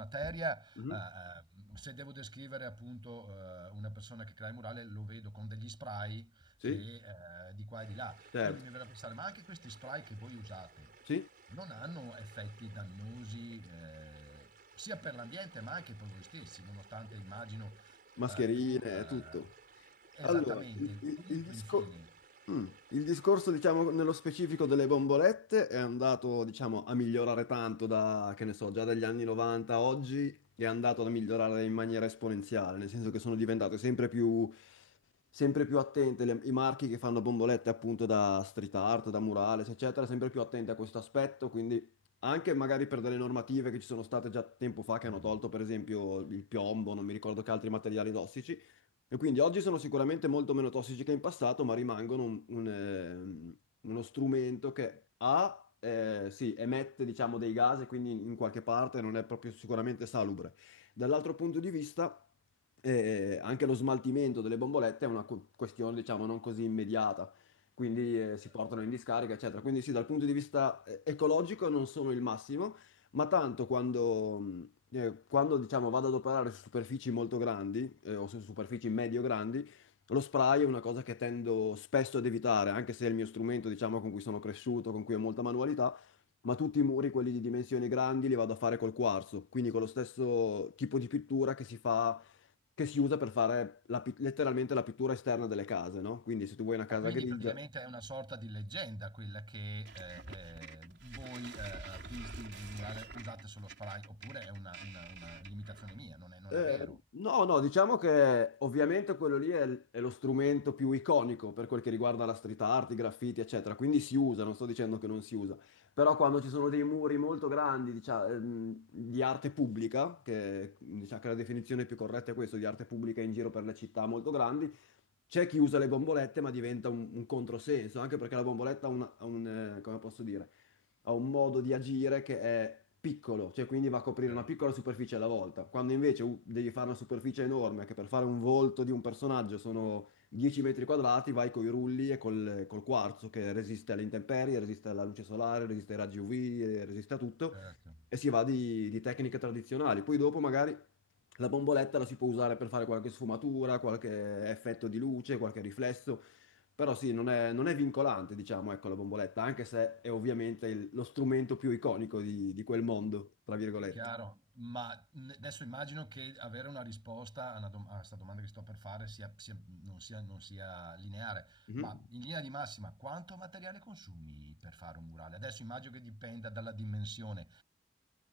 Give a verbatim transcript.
materia. Mm-hmm. uh, se devo descrivere appunto uh, una persona che crea il murale, lo vedo con degli spray, sì, che, uh, di qua e di là. Certo. Quindi mi viene a pensare, ma anche questi spray che voi usate, sì, non hanno effetti dannosi eh, sia per l'ambiente ma anche per voi stessi, nonostante immagino mascherine e uh, tutto. Esattamente. Allora, il, il, il, discor- mm, il discorso, diciamo, nello specifico delle bombolette è andato, diciamo, a migliorare tanto da, che ne so, già dagli anni novanta a oggi è andato a migliorare in maniera esponenziale, nel senso che sono diventate sempre più, sempre più attente le, i marchi che fanno bombolette appunto da street art, da murales, eccetera, sempre più attenti a questo aspetto, quindi anche magari per delle normative che ci sono state già tempo fa che hanno tolto per esempio il piombo, non mi ricordo che altri materiali tossici, e quindi oggi sono sicuramente molto meno tossici che in passato, ma rimangono un, un, eh, uno strumento che ha, eh, sì, emette, diciamo, dei gas e quindi in qualche parte non è proprio sicuramente salubre. Dall'altro punto di vista, eh, anche lo smaltimento delle bombolette è una cu- questione, diciamo, non così immediata, quindi eh, si portano in discarica, eccetera. Quindi sì, dal punto di vista eh, ecologico non sono il massimo, ma tanto quando... Eh, quando diciamo vado ad operare su superfici molto grandi eh, o su superfici medio grandi, lo spray è una cosa che tendo spesso ad evitare, anche se è il mio strumento, diciamo, con cui sono cresciuto, con cui ho molta manualità, ma tutti i muri, quelli di dimensioni grandi, li vado a fare col quarzo, quindi con lo stesso tipo di pittura che si fa, che si usa per fare la, letteralmente la pittura esterna delle case, no? Quindi se tu vuoi una casa Quindi grigia... praticamente è una sorta di leggenda quella che eh, eh, voi eh, artisti di murale usate solo spray, oppure è una, una, una limitazione mia, non è, non è eh, vero? No, no, diciamo che ovviamente quello lì è, è lo strumento più iconico per quel che riguarda la street art, i graffiti, eccetera, quindi si usa, non sto dicendo che non si usa, però quando ci sono dei muri molto grandi, diciamo, di arte pubblica, che, diciamo, che la definizione più corretta è questo, di arte pubblica in giro per le città molto grandi, c'è chi usa le bombolette ma diventa un, un controsenso, anche perché la bomboletta ha un, ha un eh, come posso dire, ha un modo di agire che è piccolo, cioè quindi va a coprire una piccola superficie alla volta, quando invece uh, devi fare una superficie enorme, che per fare un volto di un personaggio sono dieci metri quadrati, vai con i rulli e col, col quarzo che resiste alle intemperie, resiste alla luce solare, resiste ai raggi U V, resiste a tutto, certo. E si va di, di tecniche tradizionali. Poi dopo magari la bomboletta la si può usare per fare qualche sfumatura, qualche effetto di luce, qualche riflesso, però sì, non è, non è vincolante, diciamo, ecco, la bomboletta, anche se è ovviamente il- lo strumento più iconico di, di quel mondo, tra virgolette. Chiaro, ma n- adesso immagino che avere una risposta a, una dom- a questa domanda che sto per fare sia, sia- non sia, non sia lineare, ma Mhm. in linea di massima quanto materiale consumi per fare un murale? Adesso immagino che dipenda dalla dimensione.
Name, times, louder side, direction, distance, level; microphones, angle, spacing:
voice 1, 0.0-10.9 11.5-14.5 14.8-18.0 18.3-19.5 20.1-22.1 45.0-45.3 96.9-107.0 134.3-134.4 147.5-147.9 163.9-177.6, right 1 dB, 25° right, 8.0 m, -45 dB
sound 1, 7.8-25.1, right 4 dB, 50° right, 6.4 m, -60 dB
voice 2, 18.2-19.5 20.2-21.9 22.5-34.6 35.3-41.9 42.2-48.6 49.1-53.5 53.8-62.2 62.8-67.3 67.8-72.8 73.1-79.7 80.1-86.0 86.4-92.2 92.8-97.5 106.5-115.6 116.0-124.8 125.3-130.5 131.1-132.8 133.0-147.6 148.1-150.8 151.4-156.3 156.8-164.0 171.7-171.9, left 5 dB, 80° left, 0.4 m, -33 dB
sound 2, 99.8-106.1, right 3 dB, 65° right, 3.7 m, -49 dB
head